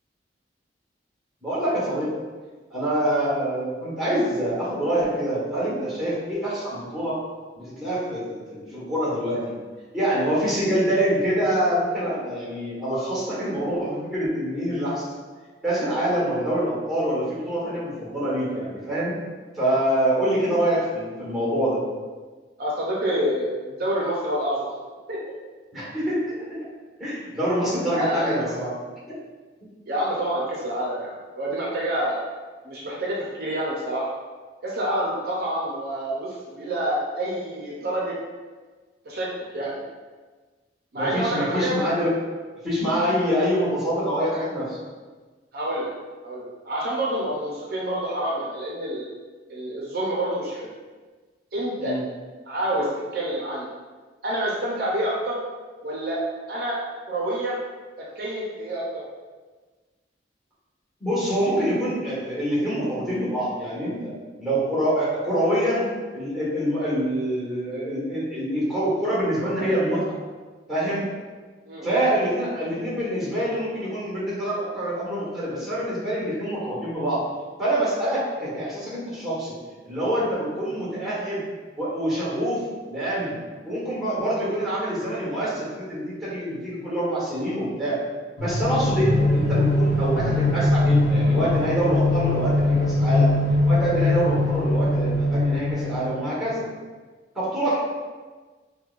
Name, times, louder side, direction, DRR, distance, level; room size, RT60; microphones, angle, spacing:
voice 1, 1.4-2.1 2.7-7.2 7.5-9.4 9.9-15.0 15.6-19.2 19.5-21.8 25.7-26.3 27.0-28.7 40.9-42.1 42.6-44.8 51.8-52.0 61.0-64.1 64.4-65.8 66.1-70.2 70.7-71.0 71.8-77.2 77.6-79.5 79.8-81.4 81.8-82.6 82.9-83.4 83.6-88.0 88.4-93.3 93.7-96.6 97.3-97.8, right 1 dB, ahead, -8 dB, 1.2 m, -25 dB
voice 2, 22.6-24.7 25.1-25.2 27.9-28.6 29.9-32.2 32.6-34.1 34.6-38.1 39.0-39.8 40.9-41.8 45.5-45.9 46.2-49.1 49.5-50.7 51.5-52.0 52.5-53.7 54.2-55.4 55.8-56.2 56.5-56.8 57.1-57.6 58.2-59.0 71.7-71.9, right 1 dB, 55° right, -5 dB, 0.5 m, -27 dB
sound 1, 88.4-96.3, left 2 dB, 75° left, 0.7 m, -21 dB
4.5 x 2.2 x 2.4 m, 1.4 s
head